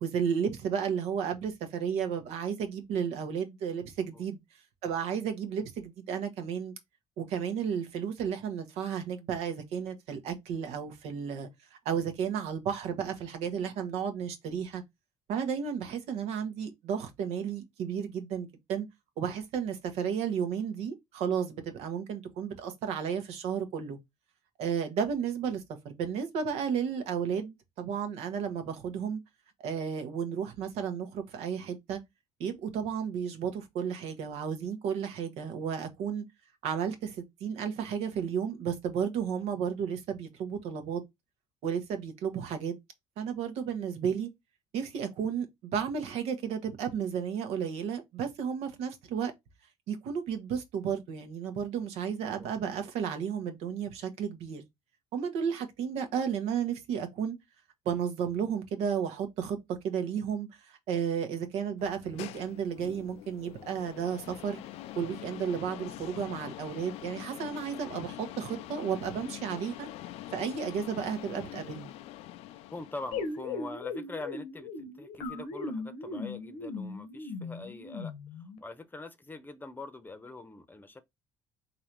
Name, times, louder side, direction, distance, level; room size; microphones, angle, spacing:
voice 1, 0.0-4.4 4.8-6.7 7.2-11.5 11.8-14.8 15.3-18.9 19.2-24.0 24.6-29.2 29.6-32.0 32.4-36.2 36.6-41.0 41.6-42.7 43.2-44.3 44.7-49.3 49.9-54.6 55.1-57.4 57.8-64.6 65.0-69.9 70.3-71.9, right 7 dB, 75° right, 1.0 m, -33 dB
sound 1, 61.8-73.4, left 14 dB, 75° left, 0.4 m, -44 dB
voice 2, 72.7-78.1 78.4-81.0, left 2 dB, 15° left, 0.8 m, -43 dB
sound 2, 73.1-78.6, left 3 dB, 90° left, 1.0 m, -38 dB
4.0 x 2.7 x 4.5 m
supercardioid pair, 85°, 11 cm